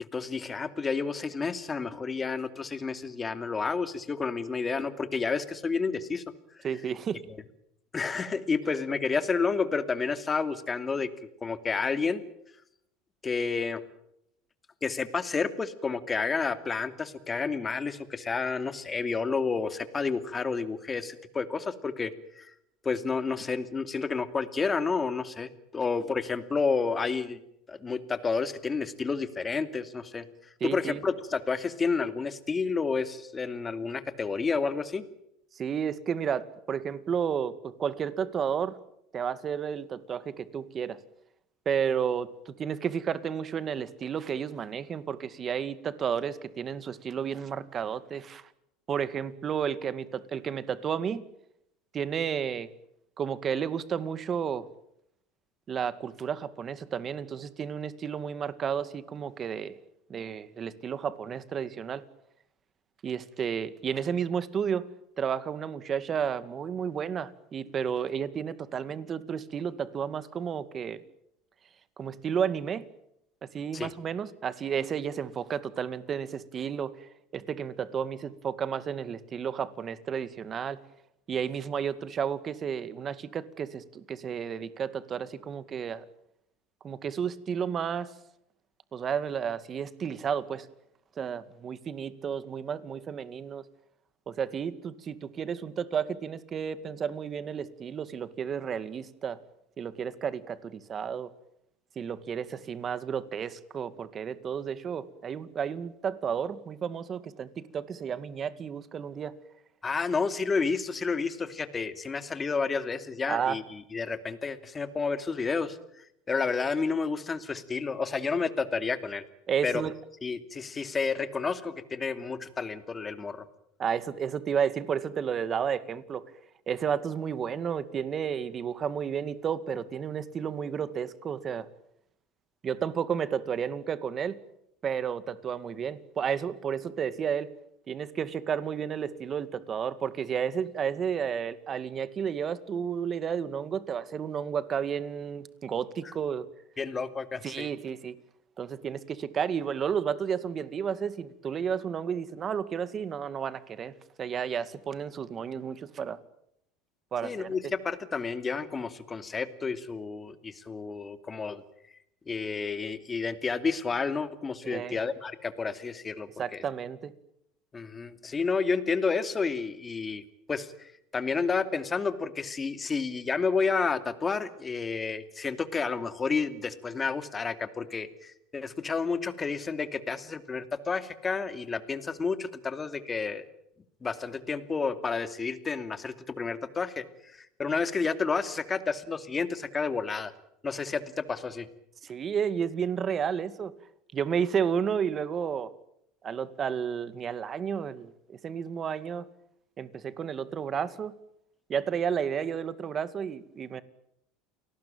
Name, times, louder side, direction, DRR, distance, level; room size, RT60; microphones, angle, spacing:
voice 1, 0.0-6.2 7.9-11.1 11.4-12.2 13.2-13.8 14.8-22.5 22.8-27.4 27.7-30.2 30.6-35.0 73.7-73.9 109.8-119.2 119.6-119.8 120.2-123.4 146.8-147.7 157.2-161.6 162.3-166.6 167.7-170.2 170.5-183.4 184.0-190.3 190.6-191.7, left 4 dB, 20° left, 10 dB, 2.6 m, -30 dB
voice 2, 6.6-7.2 30.6-31.0 35.6-38.8 39.1-41.0 41.7-48.4 48.9-51.2 51.9-52.7 53.2-54.7 55.7-59.7 60.1-62.0 63.0-64.9 65.2-71.0 72.0-72.8 73.5-80.8 81.3-86.0 86.8-88.1 88.9-90.7 91.2-93.6 94.3-99.4 99.8-101.3 102.0-109.3 113.3-113.6 119.5-119.9 123.8-126.2 126.7-131.7 132.6-134.4 134.8-137.5 137.9-146.4 147.4-148.1 148.6-153.9 154.2-156.2 157.1-157.5 164.6-165.0 166.4-167.1 192.0-193.7 194.1-195.7 196.2-199.3 199.8-201.1 201.7-203.8, right 7 dB, 35° right, 14 dB, 2.1 m, -32 dB
29.0 x 19.5 x 9.1 m, 0.77 s
supercardioid pair, 115°, 0 cm